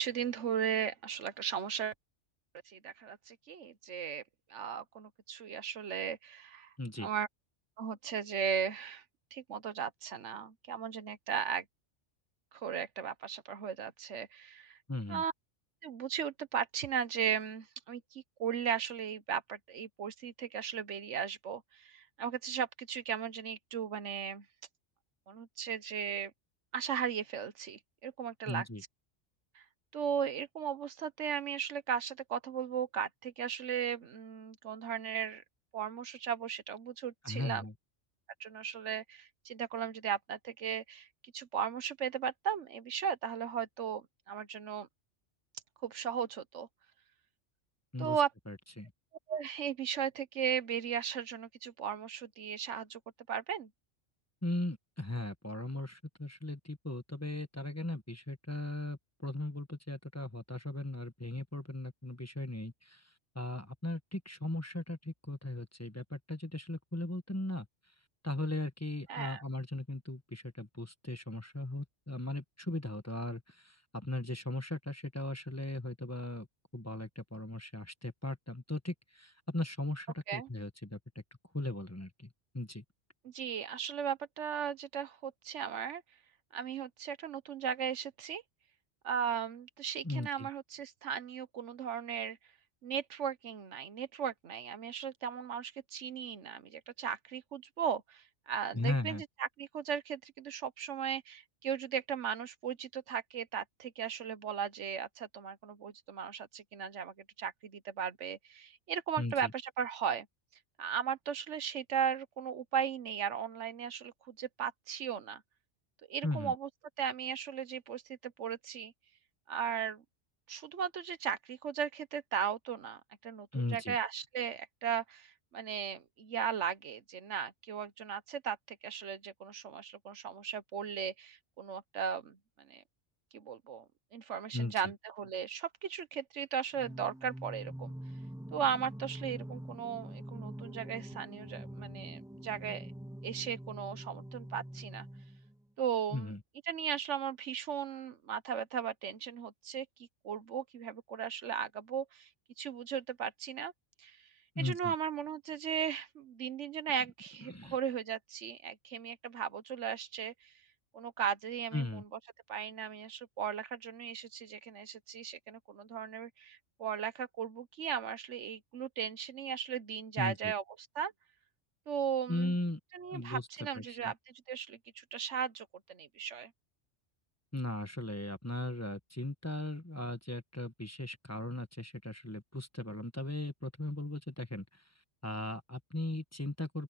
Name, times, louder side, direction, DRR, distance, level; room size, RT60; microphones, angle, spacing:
voice 1, 0.0-1.9 2.7-4.2 4.5-6.7 7.0-7.3 7.8-9.0 9.3-11.6 12.5-14.8 15.1-15.3 15.8-24.5 25.3-26.3 26.7-28.6 29.5-29.6 29.9-35.4 35.7-37.6 38.4-41.1 41.3-44.9 45.8-46.7 48.0-48.3 49.3-53.0 53.3-53.7 69.1-69.4 80.3-80.5 83.2-86.0 86.5-88.4 89.0-92.4 92.8-110.3 110.8-115.4 116.1-116.7 117.0-118.9 119.5-120.0 120.5-132.4 132.7-132.8 133.3-133.8 134.1-137.9 138.5-142.9 143.2-145.1 145.8-146.3 146.7-149.9 150.2-152.3 152.6-153.7 154.0-154.2 154.6-160.5 160.9-162.1 162.5-170.6 170.9-171.1 171.9-172.5 172.9-176.5, right 8 dB, 80° right, 1.3 m, -36 dB
voice 2, 6.8-7.1 14.9-15.2 28.5-28.8 37.2-37.7 47.9-48.2 48.5-48.9 54.4-63.0 63.3-67.7 68.2-76.5 76.7-81.2 81.5-82.8 90.0-90.5 98.7-99.2 109.2-109.5 116.2-116.5 123.5-123.9 134.5-134.9 146.1-146.4 154.5-154.9 157.4-157.7 161.7-162.0 170.2-170.5 172.3-172.8 173.1-173.4 173.7-174.1 177.5-184.6 185.2-186.8, left 1 dB, 15° left, 1.4 m, -38 dB
Singing, 136.7-145.7, right 1 dB, 5° right, 0.4 m, -45 dB
open air
omnidirectional pair, 1.2 m